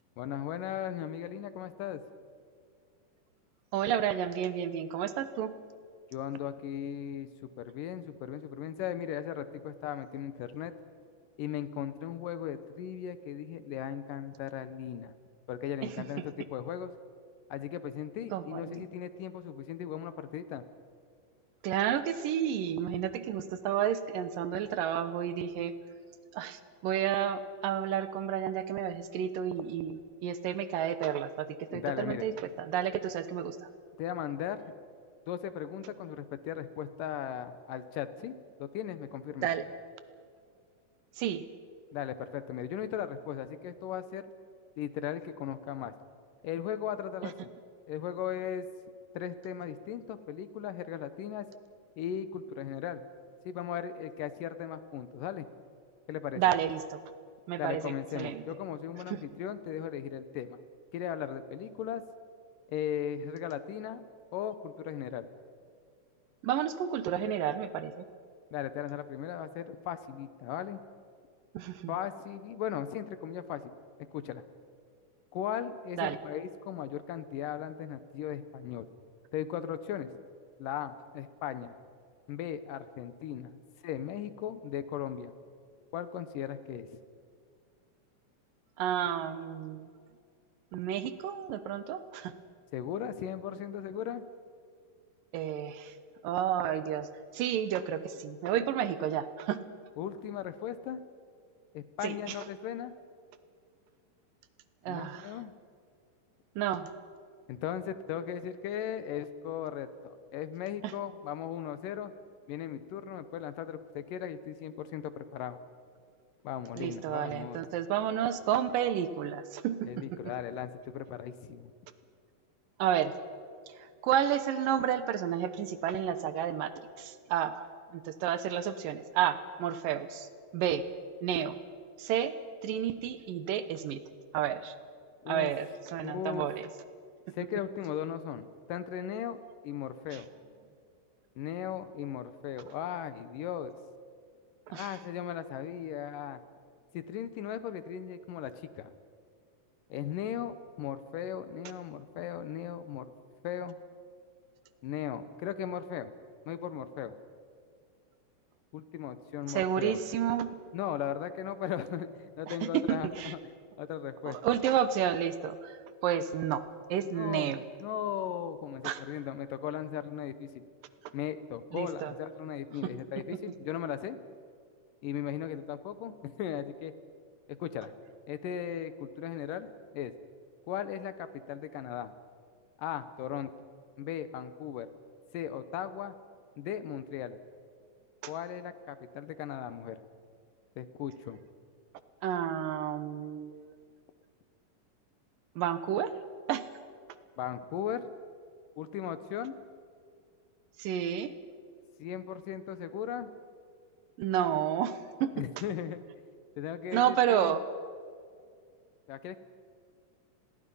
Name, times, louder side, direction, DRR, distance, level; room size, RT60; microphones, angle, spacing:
voice 1, 0.2-2.0 6.1-7.3 7.6-10.7 11.4-15.1 15.5-16.9 17.5-20.6 31.7-32.3 34.0-34.6 35.3-38.3 38.6-39.5 41.9-44.2 44.8-45.9 46.4-47.5 47.9-48.7 49.1-51.5 52.0-53.0 53.5-55.5 56.1-56.4 57.6-60.6 60.9-62.0 62.7-64.1 64.3-65.3 68.5-70.8 71.9-73.7 74.1-74.4 75.3-78.9 79.3-80.1 80.6-81.7 82.3-83.6 83.8-85.3 85.9-86.9 92.7-94.2 100.0-101.0 101.7-102.9 104.9-105.5 107.5-112.1 112.5-115.6 116.4-117.6 119.8-121.7 135.2-135.5 136.0-136.5 137.3-140.3 141.4-143.7 144.7-146.4 146.9-148.9 149.9-153.1 153.4-153.8 154.8-156.1 156.5-157.1 158.7-160.0 160.7-162.1 162.4-163.4 163.8-164.4 167.2-170.6 171.1-174.2 175.0-176.9 177.5-177.9 178.3-179.7 179.9-180.1 180.7-182.1 182.8-183.5 184.0-184.9 185.3-186.1 186.6-187.4 188.3-190.0 190.8-191.4 197.4-198.0 198.8-199.5 202.0-203.3 205.4-206.0 206.6-207.6 209.1-209.4, left 10 dB, 80° left, 12 dB, 2.6 m, -37 dB
voice 2, 3.7-5.5 15.8-15.9 18.3-18.8 21.6-25.7 26.3-33.7 39.4-39.6 41.2-41.4 47.2-47.3 56.4-57.0 57.5-58.4 59.1-59.2 66.4-68.0 71.5-71.9 76.0-76.2 88.8-89.9 90.7-92.3 95.3-95.9 96.2-97.1 97.3-99.6 102.0-102.4 104.8-105.4 106.6-106.9 110.8-110.9 116.8-120.0 122.8-123.1 123.8-126.7 127.0-127.6 127.9-130.3 130.5-130.8 131.2-131.6 132.0-132.3 132.6-134.0 134.3-134.7 135.3-136.7 140.1-140.2 144.7-145.0 159.5-160.5 162.5-163.3 164.3-166.6 166.9-167.6 168.8-169.0 171.7-172.1 172.8-172.9 188.2-188.3 192.2-193.7 195.6-196.1 196.5-196.7 200.8-201.3 204.2-205.3 206.9-207.6, right 10 dB, 85° right, 12 dB, 2.7 m, -31 dB
30.0 x 21.5 x 5.6 m, 2.2 s
omnidirectional pair, 3.8 m